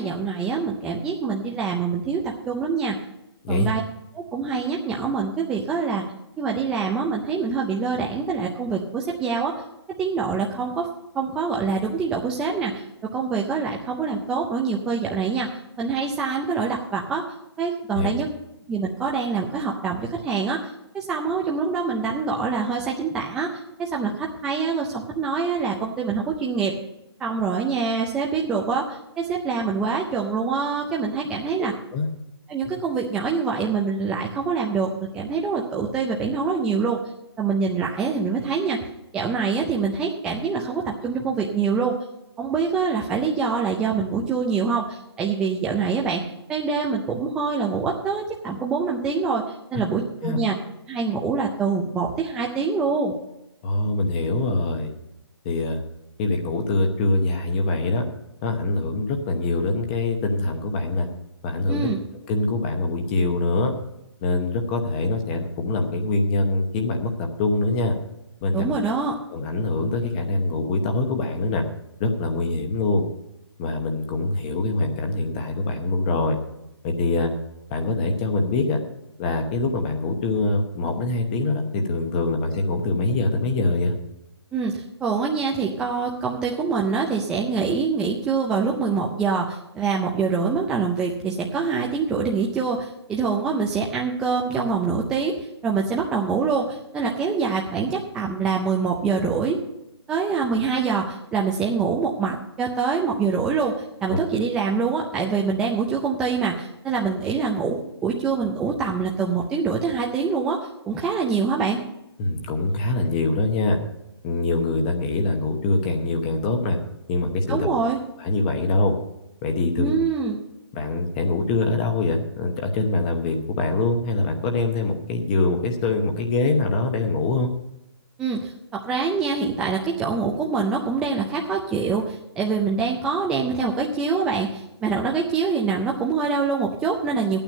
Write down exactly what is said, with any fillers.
Dạo này á, mình cảm giác mình đi làm mà mình thiếu tập trung lắm nha. Gần Vậy đây hả? sếp cũng hay nhắc nhở mình cái việc á là khi mà đi làm á, mình thấy mình hơi bị lơ đãng với lại công việc của sếp giao á, cái tiến độ là không có không có, gọi là, đúng tiến độ của sếp nè, rồi công việc á lại không có làm tốt nữa. Nhiều khi dạo này nha, mình hay sai mấy cái lỗi lặt vặt á, cái gần đây nhất thì mình có đang làm một cái hợp đồng cho khách hàng á, cái xong á, trong lúc đó mình đánh gọi là hơi sai chính tả á, cái xong là khách thấy á, rồi xong khách nói á là công ty mình hông có chuyên nghiệp. Xong rồi á nha, sếp biết được á, cái sếp la mình quá chừng luôn á, cái mình thấy cảm thấy là những cái công việc nhỏ như vậy mà mình lại không có làm được, mình cảm thấy rất là tự ti về bản thân rất là nhiều luôn. Và mình nhìn lại á thì mình mới thấy nha, dạo này á thì mình thấy cảm giác là không có tập trung trong công việc nhiều luôn. Hông biết á là phải lý do là do mình ngủ trưa nhiều hông? Tại vì vì dạo này á bạn, ban đêm mình cũng hơi là ngủ ít á, chắc tầm có bốn năm tiếng thôi, nên là buổi trưa Ha. nha, hay ngủ là từ một tới hai tiếng luôn. Ồ, mình hiểu rồi. Thì, ờ, cái việc ngủ trưa trưa dài như vậy đó, nó ảnh hưởng rất là nhiều đến cái tinh thần của bạn nè, và ảnh hưởng đến Ừm, thần kinh của bạn vào buổi chiều nữa, nên rất có thể nó sẽ cũng là một cái nguyên nhân khiến bạn mất tập trung nữa nha. Bên đúng cạnh rồi đó. còn ảnh hưởng tới cái khả năng ngủ buổi tối của bạn nữa nè, rất là nguy hiểm luôn. Và mình cũng hiểu cái hoàn cảnh hiện tại của bạn luôn rồi. Vậy thì, à, bạn có thể cho mình biết á, là cái lúc mà bạn ngủ trưa một đến hai tiếng đó đó, thì thường thường là bạn sẽ ngủ từ mấy giờ tới mấy giờ vậy? Ừm, thường á nha thì co công ty của mình á thì sẽ nghỉ nghỉ trưa vào lúc mười một giờ và một giờ rưỡi bắt đầu làm việc thì sẽ có hai tiếng rưỡi để nghỉ trưa. Thì thường á mình sẽ ăn cơm trong vòng nửa tiếng rồi mình sẽ bắt đầu ngủ luôn, nên là kéo dài khoảng chắc tầm là mười một giờ rưỡi tới, a, mười hai giờ là mình sẽ ngủ một mạch cho tới một giờ rưỡi luôn, là mình thức dậy đi làm luôn á. Tại vì mình đang ngủ trưa công ty mà, nên là mình nghĩ là ngủ buổi trưa mình ngủ tầm là từ một tiếng rưỡi tới hai tiếng luôn á, cũng khá là nhiều hả bạn? Ừm, cũng khá là nhiều đó nha. Nhiều người ta nghĩ là ngủ trưa càng nhiều càng tốt nè, nhưng mà cái sự Đúng thật rồi. không phải như vậy đâu. Vậy thì thường Ừm. bạn sẽ ngủ trưa ở đâu vậy? Ờ, ở trên bàn làm việc của bạn luôn, hay là bạn có đem theo một cái giường, một cái xơ một cái ghế nào đó để mà ngủ hông? Ừm, thật ra nha, hiện tại là cái chỗ ngủ của mình nó cũng đang là khá khó chịu, tại vì mình đang có đem theo một cái chiếu á bạn, mà thật ra cái chiếu thì nằm nó cũng hơi đau lưng một chút nên là nhiều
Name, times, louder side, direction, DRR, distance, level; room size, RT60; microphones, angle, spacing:
voice 1, 0.0-3.0 3.5-3.8 4.1-6.0 6.4-9.5 10.0-10.9 11.1-12.8 13.1-15.5 15.8-17.2 17.6-18.3 18.7-20.7 20.9-23.5 23.8-26.7 27.2-31.7 32.5-37.0 37.4-38.8 39.1-42.0 42.4-46.2 46.5-49.4 49.7-50.5 50.9-53.2 61.7-62.0 68.5-69.1 84.5-99.6 100.1-103.7 104.0-110.6 110.8-111.8 117.5-118.0 119.8-120.4 128.2-137.4, right 5 dB, 5° right, -2 dB, 0.4 m, -25 dB
voice 2, 31.6-32.1 50.2-50.4 53.6-54.9 55.4-55.8 56.2-58.0 58.4-61.1 61.4-61.9 62.3-63.7 64.2-67.9 68.4-68.7 69.3-71.6 72.0-73.0 73.6-76.4 76.8-77.3 77.7-78.8 79.2-83.9 104.1-104.2 112.2-113.8 114.2-116.8 117.1-117.7 118.2-118.9 119.4-119.9 120.7-127.5, left 2 dB, 20° left, 5 dB, 0.9 m, -24 dB
12.5 x 9.0 x 5.4 m, 0.86 s
hypercardioid pair, 165°, 14 cm